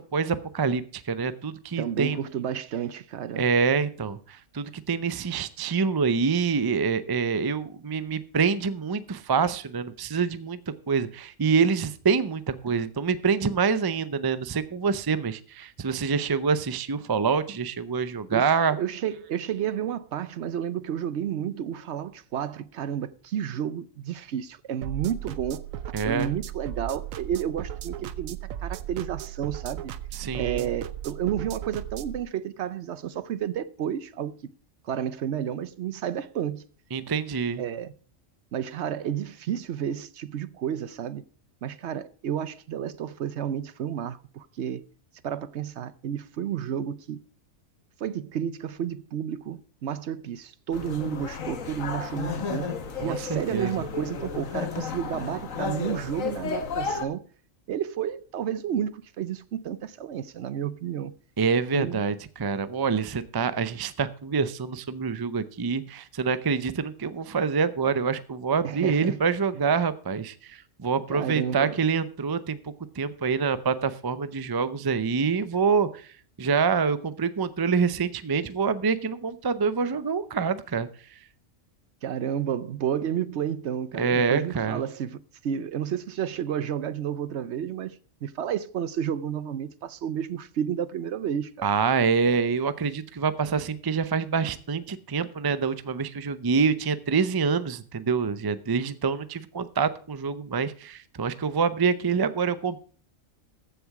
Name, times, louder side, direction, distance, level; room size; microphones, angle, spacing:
voice 1, 0.1-2.2 3.4-10.6 10.9-18.8 25.9-26.3 30.2-30.6 36.9-37.6 53.0-53.7 61.4-72.6 73.0-75.9 76.4-80.9 84.0-84.8 91.6-102.8, right 5 dB, 30° right, 0.4 m, -26 dB
voice 2, 1.8-3.5 18.3-25.7 26.0-29.9 30.3-34.4 34.8-36.7 37.6-37.9 38.5-41.2 41.6-44.9 45.2-47.2 48.0-52.7 53.0-57.2 57.7-61.1 61.7-62.0 68.6-69.2 69.5-69.6 71.1-71.9 82.0-91.7, right 9 dB, 65° right, 0.9 m, -31 dB
sound 1, 24.8-32.2, right 11 dB, 90° right, 1.1 m, -36 dB
sound 2, 50.7-57.0, left 6 dB, 80° left, 1.6 m, -33 dB
14.5 x 6.9 x 4.8 m
omnidirectional pair, 1.3 m